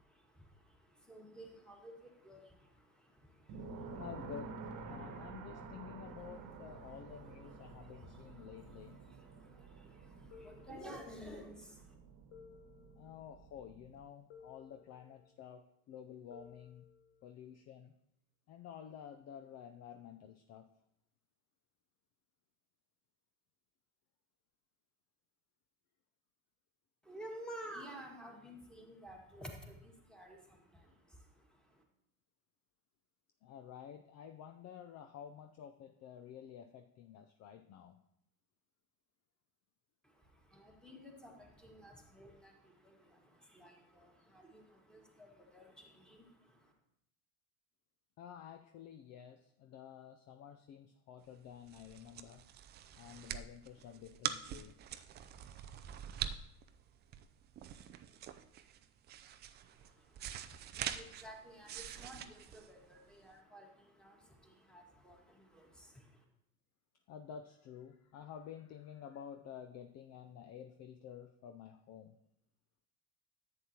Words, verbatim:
So, okay, how is it going? Uh, good. Uh, I'm just thinking about uh, all the news I have been seeing lately. What kind of news? Oh, oh, you know, all the climate stuff, global warming, pollution, and all the other uh, environmental stuff. Yeah, I have been seeing that too. It's pretty scary sometimes. Uh, right. I wonder uh, how much of it uh, really affecting us right now. I think it's affecting us more than people realize. Like, uh, have you noticed the weather changing? Uh, actually, yes. The summer seems hotter than I remember, and the winters are different too. Exactly, and it's not just the weather. The air quality in our city has gotten worse. Uh, that's true. I have been thinking about uh, getting an air filter for my home.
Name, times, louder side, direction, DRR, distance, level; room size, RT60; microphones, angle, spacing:
voice 1, 1.1-1.9 2.3-2.4 10.4-11.6 27.1-29.5 30.1-30.4 40.8-41.3 41.6-42.3 43.6-43.7 45.5-45.6 60.8-61.7 62.0-62.2 62.5-63.0 63.3-63.6 64.7-65.1, equal, ahead, 1 dB, 1.7 m, -49 dB
sound 1, 3.5-14.0, right 4 dB, 45° right, 1.2 m, -50 dB
voice 2, 4.0-4.6 4.8-9.0 13.0-16.8 17.2-17.9 18.5-20.7 33.4-38.0 48.2-52.4 52.9-54.7 67.1-72.2, left 8 dB, 35° left, 7 dB, 0.5 m, -51 dB
sound 2, 10.3-11.5 12.3-13.5 14.3-15.5 16.3-17.5, left 7 dB, 60° left, 1.2 m, -59 dB
sound 3, 51.3-63.3, right 10 dB, 25° right, 0.3 m, -45 dB
10.5 x 7.6 x 2.9 m, 0.78 s
hypercardioid pair, 85°, 45 cm